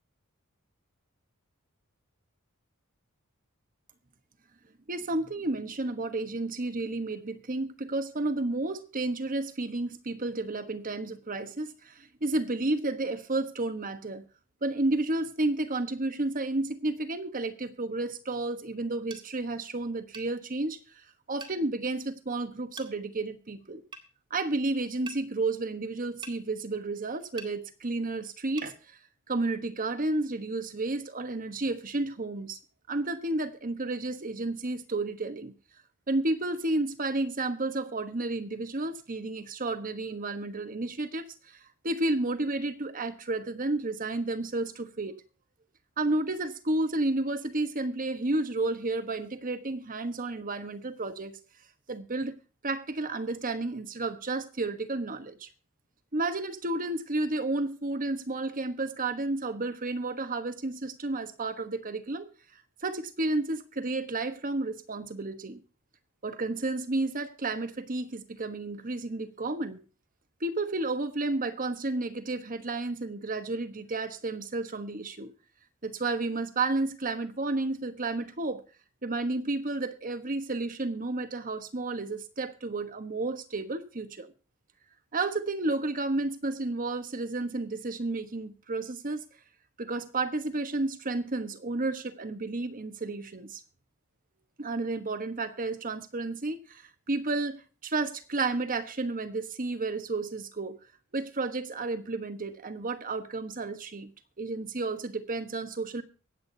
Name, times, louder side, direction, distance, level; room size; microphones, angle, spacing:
voice 1, 4.9-14.3 14.6-20.8 21.3-23.8 24.3-29.0 29.3-32.6 32.9-35.5 36.1-41.6 41.8-45.2 46.0-51.4 51.9-52.3 52.6-55.5 56.1-62.3 62.8-65.6 66.2-69.8 70.4-75.3 75.8-78.6 79.0-84.3 85.1-89.2 89.8-93.6 94.6-100.8 101.1-104.1 104.4-106.0, right 2 dB, 40° right, 1.3 m, -31 dB
sound 1, 19.1-19.3 20.1-20.3 21.4-21.6 22.8-22.9 23.9-24.1 25.1-25.2 26.2-26.4 27.4-27.5 28.6-28.7, right 3 dB, 20° right, 2.1 m, -43 dB
24.0 x 8.7 x 2.8 m
head